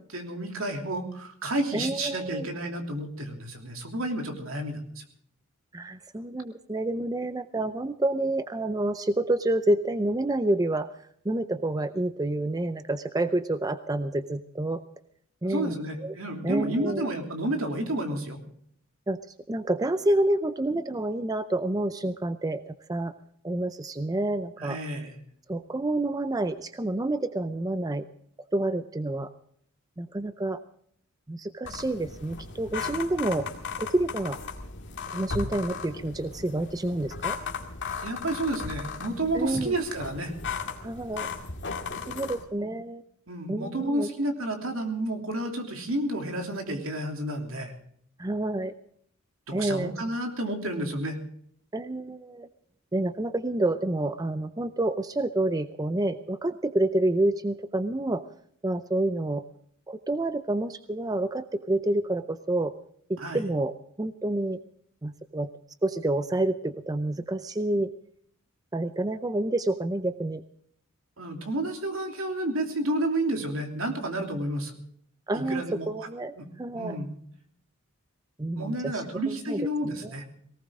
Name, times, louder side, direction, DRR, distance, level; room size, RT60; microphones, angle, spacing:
voice 1, 0.1-5.0 15.4-18.4 24.6-25.1 32.8-32.9 38.0-40.3 42.6-42.7 43.3-47.7 49.5-51.2 63.2-63.4 71.2-74.7 75.3-75.9 76.4-76.5 76.7-77.1 78.5-80.3, right 1 dB, 65° right, 3 dB, 3.0 m, -31 dB
voice 2, 1.7-2.5 5.7-10.9 11.2-14.8 15.4-15.8 16.0-16.1 16.4-17.1 19.1-19.2 19.5-23.1 23.4-24.8 25.5-28.0 28.5-29.3 30.0-30.6 31.3-33.5 33.8-34.4 35.1-37.4 39.3-39.7 40.8-41.3 42.1-43.0 43.5-44.1 48.2-48.7 49.5-49.9 51.7-52.5 52.9-58.2 58.6-59.4 59.9-62.7 63.1-64.6 65.0-65.5 65.8-67.9 68.7-70.4 75.3-77.0 78.4-80.2, right 1 dB, 15° right, 11 dB, 0.5 m, -28 dB
sound 1, 31.6-42.4, left 5 dB, 55° left, 2.1 m, -36 dB
19.0 x 18.5 x 3.7 m, 0.63 s
head